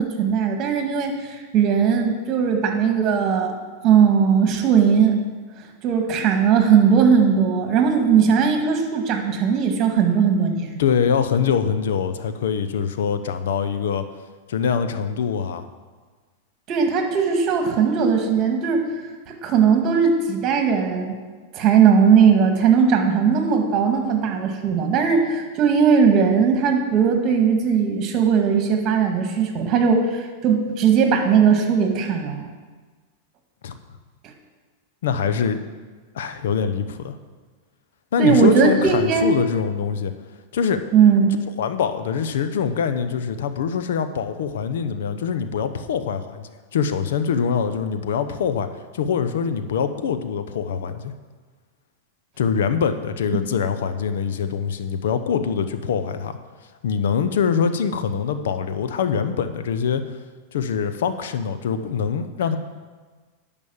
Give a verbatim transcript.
存在的。但是因为人就是把那个嗯树林就是砍了很多很多，然后你想让一棵树长成也需要很多很多年。对，要很久很久才可以，就是说长到一个就是那样的程度啊。对，它就是需要很久的时间，就是它可能都是几代人才能那个才能长成那么高那么大的树的。但是就因为人他比如说对于自己社会的一些发展的需求，他就就直接把那个树给砍了。那还是哎有点离谱的。那你说这种砍树的这种东西，就是嗯，就是环保的，这其实这种概念就是它不是说是要保护环境怎么样，就是你不要破坏环境。就首先最重要的就是你不要破坏，就或者说是你不要过度的破坏环境，就是原本的这个自然环境的一些东西，你不要过度的去破坏它，你能就是说尽可能的保留它原本的这些就是 functional， 就是能让它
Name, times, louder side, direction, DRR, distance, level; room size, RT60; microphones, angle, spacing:
voice 1, 0.0-3.5 3.8-5.2 5.8-10.8 16.7-18.9 19.3-21.1 21.5-32.5 38.2-39.3 40.9-41.3, right 6 dB, 40° right, 4 dB, 2.0 m, -18 dB
voice 2, 10.8-14.0 14.5-15.6 33.6-33.7 35.0-35.6 36.1-37.2 38.1-40.1 40.5-40.8 41.6-48.7 48.9-51.1 52.4-56.4 56.8-60.0 60.5-62.6, left 6 dB, 75° left, 9 dB, 0.8 m, -24 dB
11.0 x 5.3 x 7.2 m, 1.4 s
hypercardioid pair, 120°, 0 cm